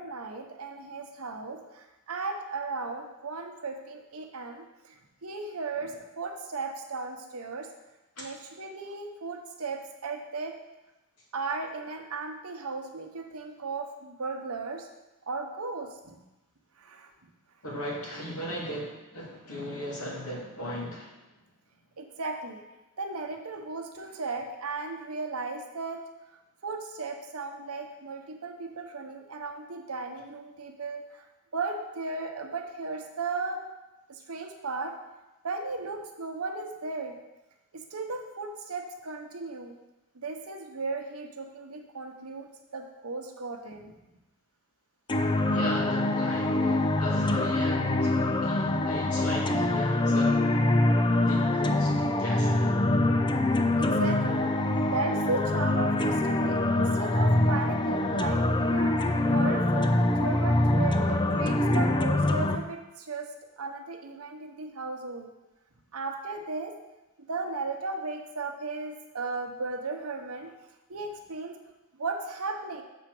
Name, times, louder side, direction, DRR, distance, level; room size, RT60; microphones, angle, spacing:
voice 1, 0.0-7.7 8.2-10.5 11.3-14.9 15.3-16.2 16.8-17.1 22.0-22.6 23.0-26.0 26.6-31.2 31.5-33.6 34.1-34.9 35.4-37.1 37.7-39.7 40.1-43.9 49.6-49.7 53.8-54.5 54.8-63.3 63.6-65.3 65.9-66.7 67.2-70.5 70.9-71.6 72.0-72.8, right 3 dB, 75° right, 3 dB, 1.0 m, -36 dB
voice 2, 17.6-21.2 45.5-50.4 51.2-52.8, left 1 dB, 75° left, -3 dB, 2.3 m, -37 dB
sound 1, 45.1-62.6, left 2 dB, 20° left, 0.4 m, -24 dB
7.0 x 4.4 x 6.1 m, 1.0 s
head